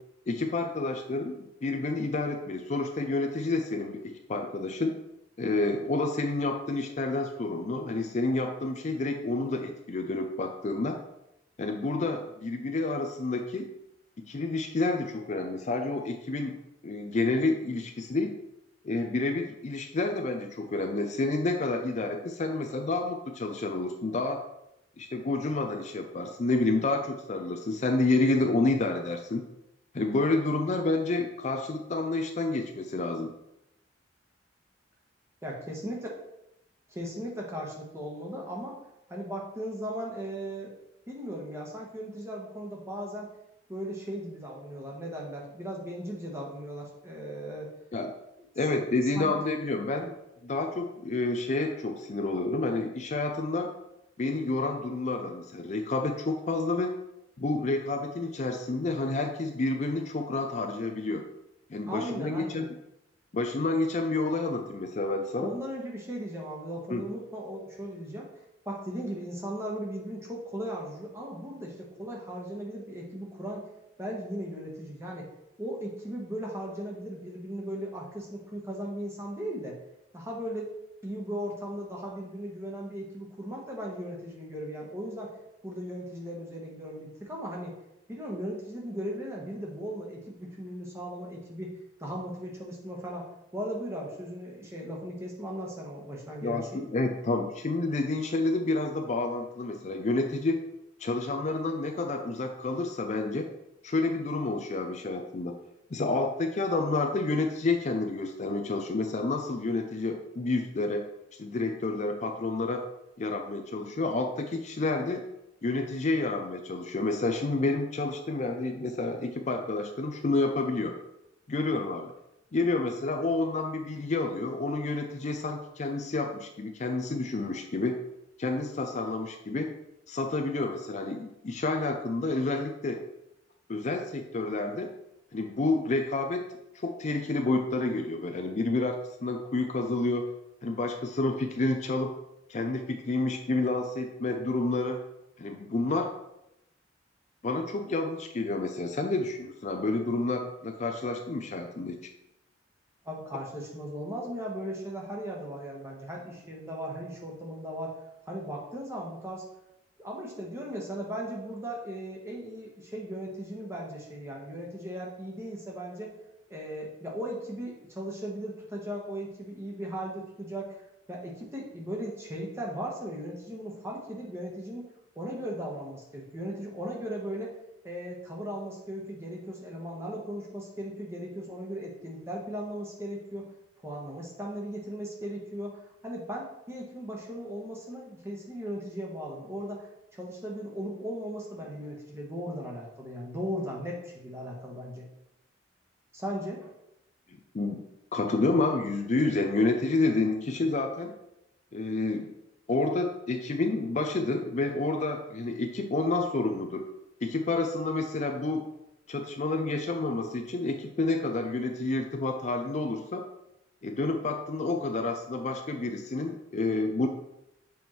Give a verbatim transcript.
Ekip arkadaşların birbirini idare etmeli. Sonuçta yönetici de senin bir ekip arkadaşın. Ee, o da senin yaptığın işlerden sorumlu. Hani senin yaptığın şey direkt onu da etkiliyor dönüp baktığında. Yani burada birbiri arasındaki ikili ilişkiler de çok önemli. Sadece o ekibin e, geneli ilişkisi değil, e, birebir ilişkiler de bence çok önemli. Senin ne kadar idare etti, sen mesela daha mutlu çalışan olursun. Daha işte gocunmadan iş yaparsın. Ne bileyim daha çok sarılırsın. Sen de yeri gelir onu idare edersin. Hani böyle durumlar bence karşılıklı anlayıştan geçmesi lazım. Ya kesinlikle kesinlikle karşılıklı olmalı ama hani baktığın zaman e, bilmiyorum ya sanki yöneticiler bu konuda bazen böyle şey gibi davranıyorlar. Ne derler? Biraz bencilce davranıyorlar. E, Ya, evet dediğini sanki anlayabiliyorum. Ben daha çok e, şeye çok sinir oluyorum. Hani iş hayatında beni yoran durumlar var mesela. Rekabet çok fazla ve bu rekabetin içerisinde hani herkes birbirini çok rahat harcayabiliyor. Yani aynen başından geçen aynen. başından geçen bir olay anlatayım mesela ben sana. Ondan önce bir şey diyeceğim abi. Hı. Lafını unutma. O, şöyle diyeceğim. Bak dediğin gibi insanlar böyle birbirini çok kolay harcıyor. Ama burada işte kolay harcanabilir bir ekibi kuran bence yine yönetici. Yani o ekibi böyle harcanabilir, birbirini böyle arkasını kuyu kazan bir insan değil de daha böyle iyi bir ortamda daha birbirine güvenen bir ekibi kurmak da bence yöneticinin görevi. Yani o yüzden burada yöneticilerin üzerine gidiyorum bir tık ama hani bilmiyorum yöneticilerin görevlerinden biri de bu olmalı. Ekip bütünlüğünü sağlama, ekibi daha motive çalıştırma falan. Bu arada buyur abi sözünü şey lafını kestim anlat sen o baştan gelen Ya şeyi. evet tamam. Şimdi dediğin şeyle de biraz da bağlantılı mesela. Yönetici çalışanlarından ne kadar uzak kalırsa bence şöyle bir durum oluşuyor abi iş hayatında. Mesela alttaki adamlar da yöneticiye kendini göstermeye çalışıyor. Mesela nasıl yönetici bir üstlere, işte direktörlere, patronlara yaranmaya çalışıyor. Alttaki kişiler de yöneticiye yaranmaya çalışıyor. Mesela şimdi benim çalıştığım yerde mesela ekip arkadaşlarım şunu yapabiliyor. Görüyorum abi. Geliyor mesela o ondan bir bilgi alıyor. Onu yöneticiye sanki kendisi yapmış gibi, kendisi düşünmüş gibi, kendisi tasarlamış gibi satabiliyor mesela. Hani iş ahlakında özellikle özel sektörlerde hani bu rekabet çok tehlikeli boyutlara geliyor böyle. Hani birbiri arkasından kuyu kazılıyor. Hani başkasının fikrini çalıp kendi fikriymiş gibi lanse etme durumları. Hani bunlar bana çok yanlış geliyor mesela. Sen ne düşünüyorsun abi? Böyle durumlarla karşılaştın mı iş hayatında hiç? Abi karşılaşılmaz olmaz mı ya? Böyle şeyler her yerde var yani bence. Her iş yerinde var, her iş ortamında var. Hani baktığın zaman bu tarz ama işte diyorum ya sana bence burada e, en iyi şey yöneticinin bence şey yani yönetici eğer iyi değilse bence e, ya o ekibi çalışabilir tutacak, o ekibi iyi bir halde tutacak. Ya ekipte böyle şeylikler varsa ve yönetici bunu fark edip yöneticinin ona göre davranması gerekiyor. Yönetici ona göre böyle e, tavır alması gerekiyor. Gerekiyorsa elemanlarla konuşması gerekiyor. Gerekiyorsa ona göre etkinlikler planlaması gerekiyor. Puanlama sistemleri getirmesi gerekiyor. Hani ben bir ekibin başarılı olmasını kesinlikle yöneticiye bağladım. Orada çalışılabilir olup olmaması da bence yöneticiyle doğrudan alakalı yani. Doğrudan net bir şekilde alakalı bence. Sence? Katılıyorum abi yüzde yüz. Yani yönetici dediğin kişi zaten e, orada ekibin başıdır ve orada yani ekip ondan sorumludur. Ekip arasında mesela bu çatışmaların yaşanmaması için ekiple ne kadar yönetici irtibat halinde olursa e, dönüp baktığında o kadar aslında başka birisinin e, bu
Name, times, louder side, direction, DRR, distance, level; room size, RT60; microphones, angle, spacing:
voice 1, 0.3-1.4 1.6-5.0 5.4-11.0 11.6-13.7 14.3-16.6 16.8-18.4 18.8-24.4 25.0-29.4 29.9-33.3 47.9-48.1 48.6-50.2 50.4-53.7 54.2-56.9 57.4-61.3 61.7-62.7 63.3-65.5 66.9-67.0 96.4-100.6 101.0-103.5 103.8-105.6 105.9-111.0 111.4-112.8 113.2-115.3 115.6-121.0 121.5-122.1 122.5-128.0 128.4-129.7 130.1-133.0 133.7-134.9 135.3-136.5 136.8-140.3 140.6-142.1 142.5-145.0 145.4-146.1 147.4-152.0 197.5-197.8 198.1-201.1 201.7-202.3 202.7-206.8 207.2-208.6 209.1-213.3 213.8-217.1, left 2 dB, 40° left, 5 dB, 0.4 m, -29 dB
voice 2, 35.4-36.1 36.9-38.8 39.1-40.7 41.1-43.3 43.7-47.7 49.0-49.3 61.8-62.7 65.4-68.3 68.6-73.6 74.0-75.3 75.6-79.8 80.1-80.7 81.0-85.3 85.6-87.8 88.1-91.7 92.0-96.8 153.0-158.0 158.2-159.4 160.0-166.1 166.5-170.8 171.1-174.9 175.1-177.5 177.8-183.5 183.8-195.0 196.1-196.7, equal, 15° right, -2 dB, 1.2 m, -37 dB
6.9 x 4.5 x 3.1 m, 0.85 s
head